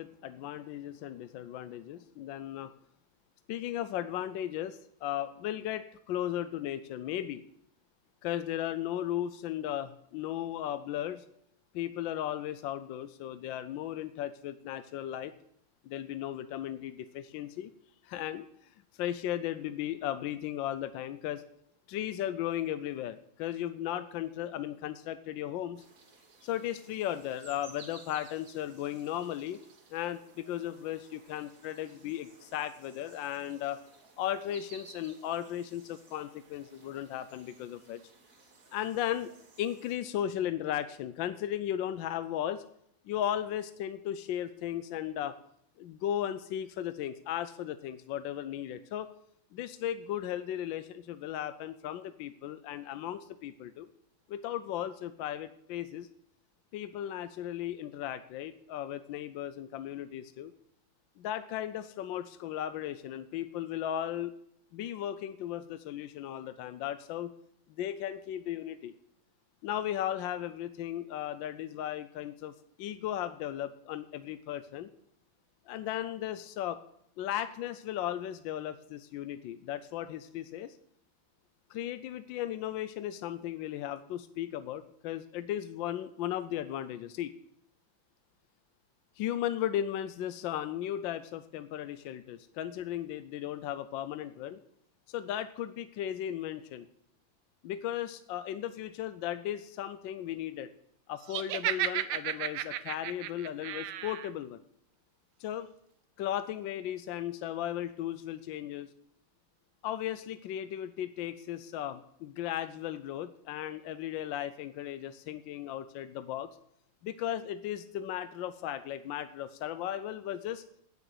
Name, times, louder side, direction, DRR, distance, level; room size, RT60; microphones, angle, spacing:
voice 1, 0.0-2.7 3.5-7.4 8.2-11.2 11.7-15.3 15.8-17.7 18.0-18.5 19.0-21.4 21.9-25.8 26.4-29.6 29.9-33.8 34.2-38.0 38.7-39.3 39.6-42.6 43.1-45.4 45.8-49.1 49.5-53.9 54.3-56.1 56.7-60.5 61.2-64.4 64.7-67.3 67.8-68.9 69.6-72.5 72.8-74.9 75.7-76.8 77.2-80.8 81.7-87.3 89.2-94.6 95.1-96.9 97.6-100.7 101.1-104.6 105.4-105.7 106.2-108.9 109.8-116.5 117.0-120.6, left 11 dB, 75° left, 11 dB, 1.3 m, -36 dB
sound 1, 25.7-40.0, right 4 dB, 45° right, 1.8 m, -57 dB
Laughter, 101.3-104.3, right 12 dB, 75° right, 1.3 m, -33 dB
9.1 x 9.0 x 7.5 m, 0.74 s
omnidirectional pair, 2.2 m